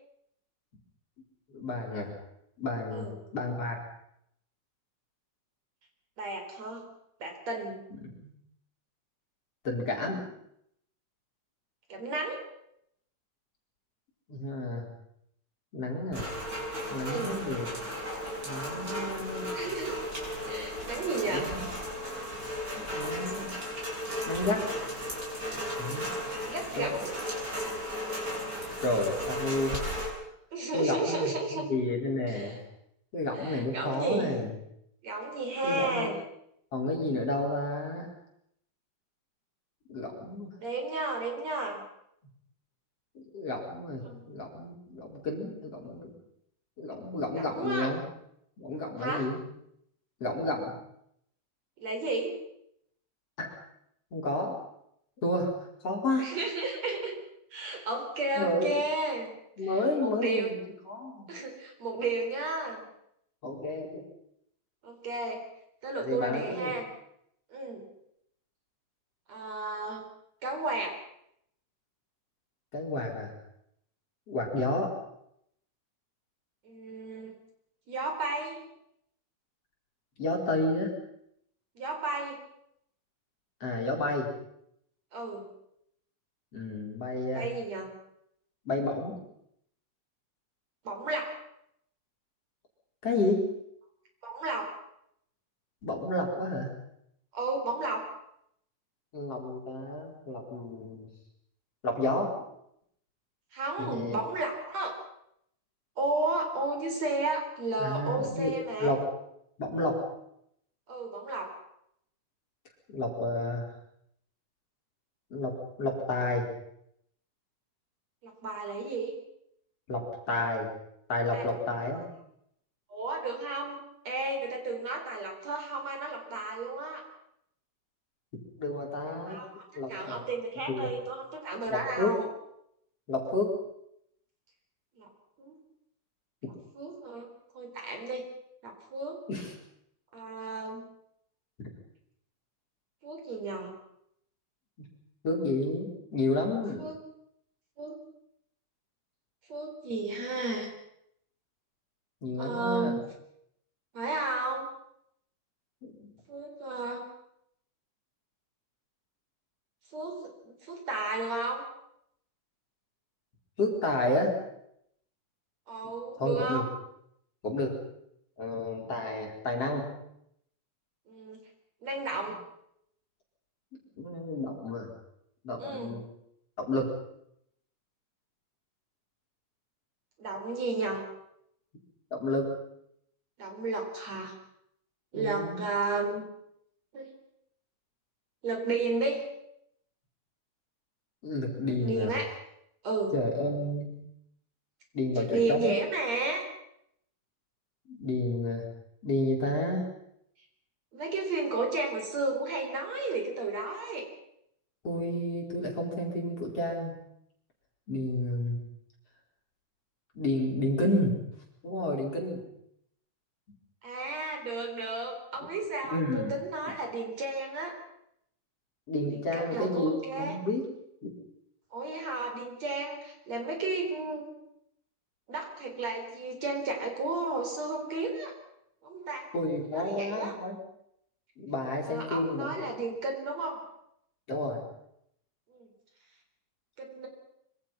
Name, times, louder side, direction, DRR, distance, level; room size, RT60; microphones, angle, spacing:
voice 1, 1.5-2.1 2.6-3.1 3.3-3.8 8.0-8.3 9.6-10.3 14.3-14.9 15.7-16.3 16.9-17.7 18.5-19.5 21.3-21.7 22.8-23.5 24.3-24.6 25.8-26.1 26.8-27.0 28.8-29.8 30.7-32.6 33.1-34.5 35.6-36.1 36.7-38.1 39.9-40.5 43.2-46.1 46.8-48.0 48.6-49.4 50.2-50.7 53.4-53.5 54.1-54.6 55.2-55.6 55.8-56.3 58.4-58.7 59.6-60.6 60.9-61.3 63.4-64.0 66.0-66.8 72.7-73.3 74.3-74.9 80.2-80.9 83.6-84.3 86.5-87.5 88.7-89.2 93.0-93.5 95.8-96.7 99.1-101.1 101.8-102.3 103.8-104.2 107.8-109.0 109.6-110.0 112.9-113.7 115.3-116.5 119.9-120.7 121.1-122.1 128.6-129.5 129.8-130.2 130.7-130.9 131.7-132.2 133.1-133.6 139.3-139.5 141.6-141.7 144.8-144.9 145.2-146.9 152.2-153.0 155.8-156.1 163.6-164.3 166.2-166.6 167.4-167.8 168.4-169.9 174.0-174.9 175.4-176.1 176.6-176.9 182.1-182.5 185.1-185.6 191.2-192.1 193.1-194.0 194.9-195.8 197.9-198.6 199.0-199.8 204.8-207.0 207.9-208.6 210.2-211.2 211.6-212.4 215.9-216.3 218.9-220.7 221.0-221.1 229.3-230.6 231.4-232.6 234.3-234.6, left 2 dB, 45° left, 0 dB, 5.6 m, -31 dB
voice 2, 6.2-6.9 7.2-7.8 11.9-12.4 17.1-17.4 19.5-19.9 20.5-21.5 26.5-27.1 30.5-31.6 32.3-32.6 33.3-34.3 35.0-36.2 40.6-41.8 44.0-44.3 47.3-47.9 49.0-49.3 51.8-52.4 56.2-57.2 57.5-59.3 59.6-60.5 61.3-62.9 64.8-65.4 65.8-66.9 67.5-67.9 69.3-70.0 70.4-71.0 76.7-77.4 77.9-78.7 81.8-82.4 85.1-85.5 87.3-87.9 90.9-91.3 94.2-94.7 97.3-98.1 103.5-104.9 106.0-108.9 110.9-111.5 118.2-119.1 121.3-121.6 122.9-123.8 124.1-127.0 129.3-132.3 135.0-135.1 135.4-135.6 136.8-138.2 138.6-139.2 140.1-140.9 143.0-143.7 146.8-146.9 147.8-148.0 149.5-150.7 152.4-153.0 153.9-154.7 156.3-157.1 159.9-161.6 165.7-166.7 171.1-171.4 171.8-172.4 175.6-176.0 180.2-181.0 183.4-184.3 185.1-186.3 186.9-187.1 188.4-189.2 191.8-192.3 192.8-193.1 195.3-196.5 200.9-204.1 213.8-217.7 219.1-220.4 221.7-224.3 225.3-228.3 228.8-229.3 229.6-230.3 231.8-233.6 235.5-235.7 236.8-237.1, right 3 dB, 55° right, 4 dB, 5.4 m, -33 dB
Rain, 16.1-30.1, equal, 25° right, 8.0 m, -35 dB
25.0 x 25.0 x 5.8 m, 0.75 s
omnidirectional pair, 3.7 m